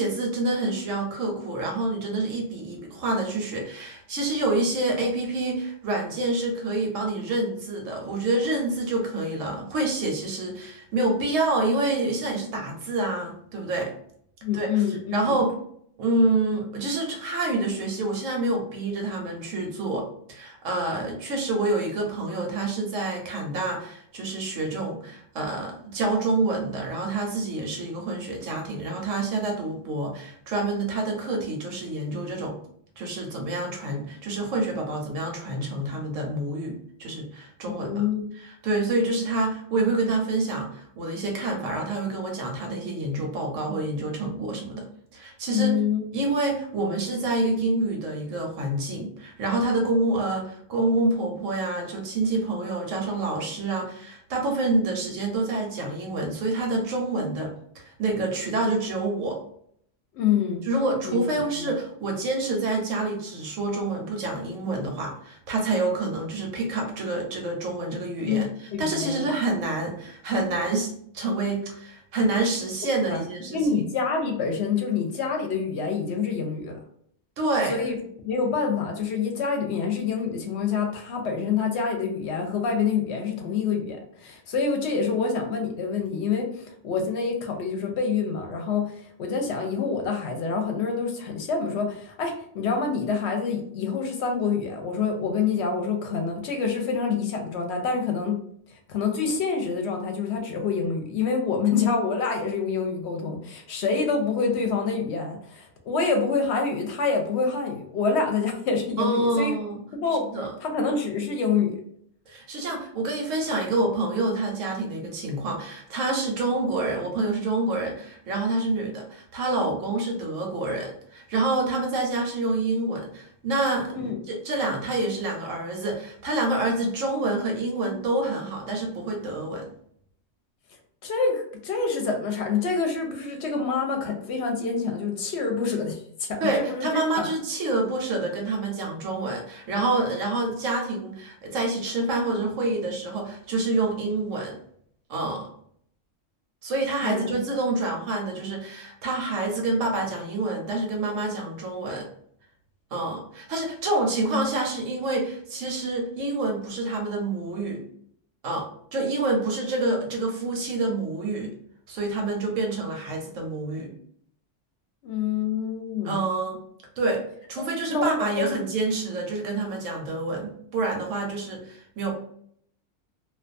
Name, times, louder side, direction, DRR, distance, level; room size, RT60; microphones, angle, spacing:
voice 1, 0.0-13.9 14.5-15.5 16.0-32.6 33.0-38.0 38.3-44.9 45.1-45.8 46.1-59.4 60.6-68.5 68.8-73.6 77.4-77.8 109.0-109.8 110.3-110.5 112.3-129.7 136.4-144.6 145.1-145.5 146.6-152.1 152.9-157.8 158.4-161.5 161.9-163.9 166.0-166.6 167.0-167.2 167.5-172.1, right 2 dB, 90° right, 1 dB, 1.1 m, -27 dB
voice 2, 14.4-15.4 37.7-38.2 45.5-46.0 60.1-60.7 61.0-61.2 61.6-61.7 68.3-68.5 68.7-69.3 69.5-69.6 73.0-76.8 77.7-78.0 78.2-98.4 98.7-109.5 109.9-110.2 110.6-111.8 123.9-124.2 131.0-136.9 137.2-137.3 147.0-147.4 154.3-154.5 165.0-166.2 167.6-168.5, left 5 dB, 65° left, 3 dB, 0.8 m, -27 dB
2.5 x 2.3 x 2.5 m, 0.65 s
omnidirectional pair, 1.3 m